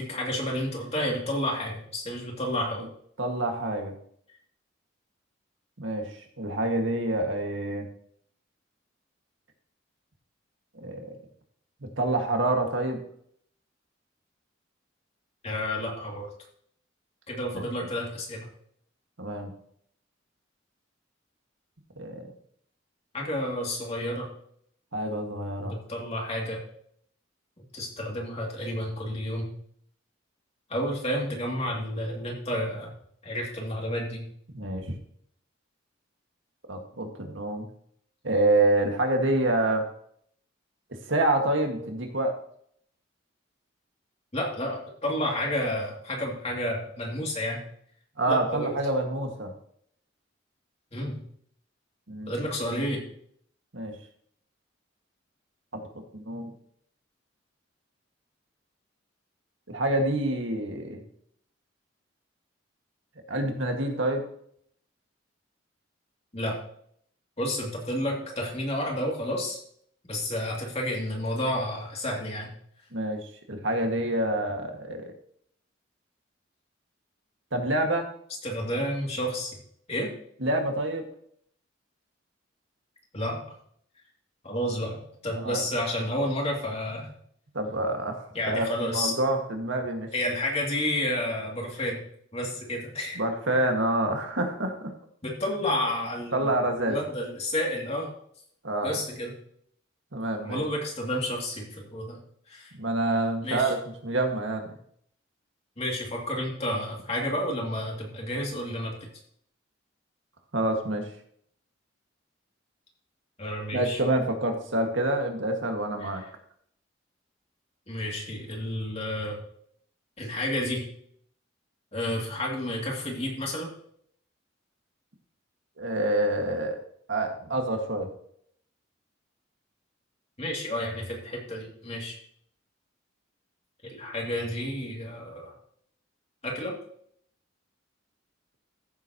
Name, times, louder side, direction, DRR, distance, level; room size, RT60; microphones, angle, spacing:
voice 1, 0.0-2.9 15.4-16.3 17.3-18.5 23.1-24.3 25.6-26.6 27.7-29.5 30.7-32.9 33.2-34.2 44.3-47.6 48.3-48.8 50.9-51.2 52.3-53.0 66.3-66.6 67.4-69.6 70.1-72.5 78.4-79.5 79.9-80.1 83.1-83.4 84.4-85.0 85.2-87.1 88.3-89.1 90.1-92.0 92.3-93.2 95.2-96.5 96.9-98.1 98.8-99.3 100.4-102.2 102.5-102.7 103.4-103.7 105.8-108.9 113.4-114.0 116.0-116.1 117.9-119.4 120.2-120.8 121.9-123.7 130.4-132.2 133.8-135.5 136.4-136.7, left 1 dB, 30° left, -1 dB, 2.6 m, -30 dB
voice 2, 3.2-3.9 5.8-7.9 10.7-11.1 12.0-13.0 19.2-19.5 22.0-22.3 24.9-25.8 34.5-34.9 36.7-37.7 38.2-39.9 41.1-42.3 48.2-49.5 52.1-52.3 53.7-54.0 55.7-55.8 56.1-56.5 59.7-61.0 63.3-64.2 72.9-75.1 77.5-78.1 80.4-81.0 85.3-85.6 87.5-90.1 93.2-94.9 96.3-97.0 98.6-99.0 100.1-100.6 102.7-103.8 104.0-104.8 110.5-111.1 113.7-116.2 125.8-126.8 127.1-128.1, right 1 dB, 75° right, 4 dB, 1.8 m, -27 dB
14.5 x 7.5 x 3.0 m, 0.65 s
head